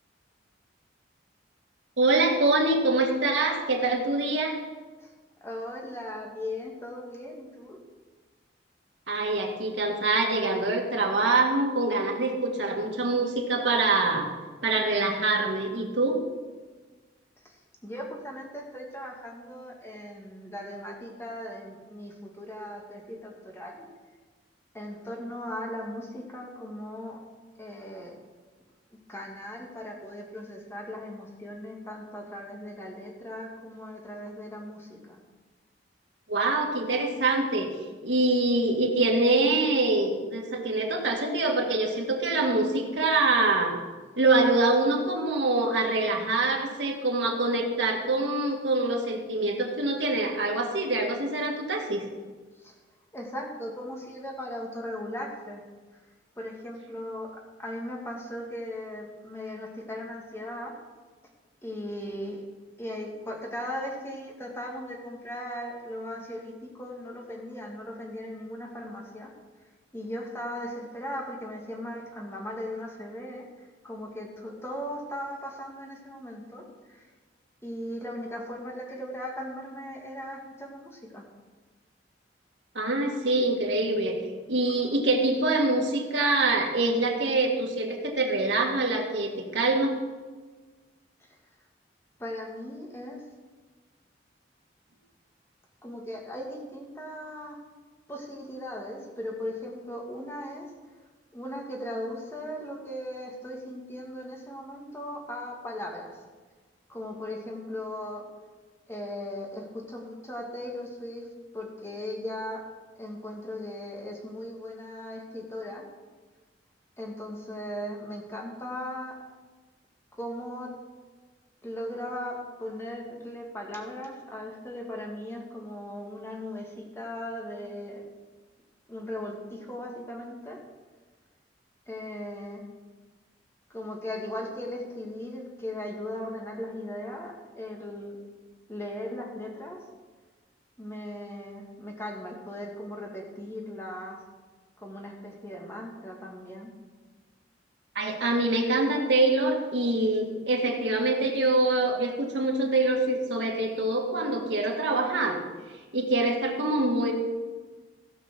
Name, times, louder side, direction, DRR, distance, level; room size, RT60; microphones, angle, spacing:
voice 1, 2.0-4.6 9.1-14.3 14.6-16.2 36.3-37.7 38.0-43.7 44.2-52.0 82.8-84.2 84.5-90.0 148.0-155.4 155.9-157.1, right 2 dB, 85° right, 1 dB, 2.0 m, -25 dB
voice 2, 5.4-7.8 17.4-17.6 17.8-23.8 24.7-27.2 27.6-28.2 29.1-35.2 52.6-52.8 53.1-55.6 56.4-57.3 57.6-60.7 61.6-62.4 62.8-69.3 69.9-73.4 73.8-76.6 76.9-77.1 77.6-81.3 92.2-93.2 95.8-97.6 98.1-100.7 101.3-106.1 106.9-108.2 108.9-111.2 111.5-112.6 113.0-115.9 117.0-119.2 120.2-120.7 121.6-128.0 128.9-130.6 131.9-132.6 133.7-138.2 138.7-139.8 140.8-144.2 144.8-146.7, left 1 dB, 15° left, 0 dB, 2.0 m, -38 dB
16.0 x 5.8 x 6.1 m, 1.3 s
head